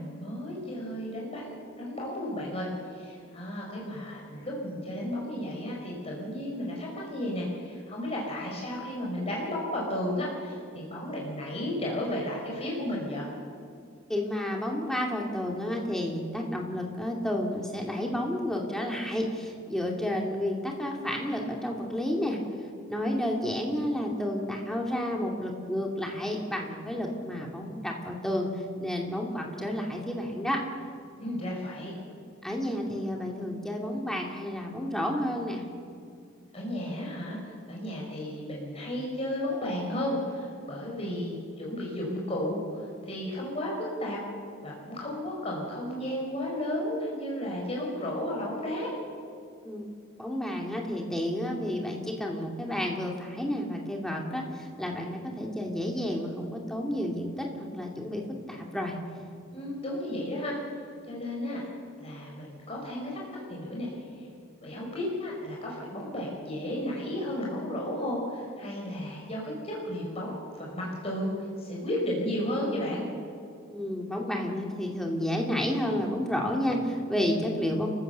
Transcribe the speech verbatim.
mình mới chơi đánh bánh đánh bóng luôn bạn ơi. À, cái mà lúc mình chơi đánh bóng như vậy á, thì tự nhiên mình lại thắc mắc như vầy nè, hông biết là tại sao khi mà mình đánh bóng vào tường á, thì bóng lại nảy trở về lại cái phía của mình vậy? Khi mà bóng va vào tường á, thì tác động lực ở tường sẽ đẩy bóng ngược trở lại dựa trên nguyên tắc á, phản lực ở trong vật lý nè. Nói đơn giản á, là tường tạo ra một lực ngược lại bằng với lực mà bóng đập vào tường nên bóng vặn trở lại phía bạn đó. Ừm, ra vậy. Ở nhà thì à, bạn thường chơi bóng bàn hay là bóng rổ hơn nè? Ở nhà á hả? Ở nhà thì mình hay chơi bóng bàn hơn, bởi vì chuẩn bị dụng cụ thì không quá phức tạp và cũng không có cần không gian quá lớn như là chơi bóng rổ hoặc là bóng đá. Ừm, bóng bàn á, thì tiện á, vì bạn chỉ cần một cái bàn vừa phải nè và cây vợt á, là bạn đã có thể chơi dễ dàng mà không có tốn nhiều diện tích hoặc là chuẩn bị phức tạp rồi. Ừm, đúng như vậy đó ha. Cho nên á là mình có thêm cái thắc mắc này nữa nè, vậy không biết á là có phải bóng bàn dễ nảy hơn là bóng rổ hông? Hay là do cái chất liệu bóng và mặt tường sẽ quyết định nhiều hơn vậy bạn? Ừm, bóng bàn á thì thường dễ nảy hơn là bóng rổ nha, vì chất liệu bóng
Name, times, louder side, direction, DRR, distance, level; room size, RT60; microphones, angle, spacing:
voice 1, 0.0-13.2 31.2-31.9 36.5-44.2 44.6-48.9 59.5-60.6 61.1-61.6 62.0-63.2 63.5-63.9 64.6-71.3 71.6-73.0, left 1 dB, 30° left, -3 dB, 4.9 m, -33 dB
voice 2, 14.1-22.4 22.9-28.5 28.8-30.6 32.4-35.6 49.6-49.9 50.2-58.9 73.7-77.9, left 1 dB, ahead, -1 dB, 2.5 m, -31 dB
29.5 x 15.0 x 6.8 m, 2.3 s
head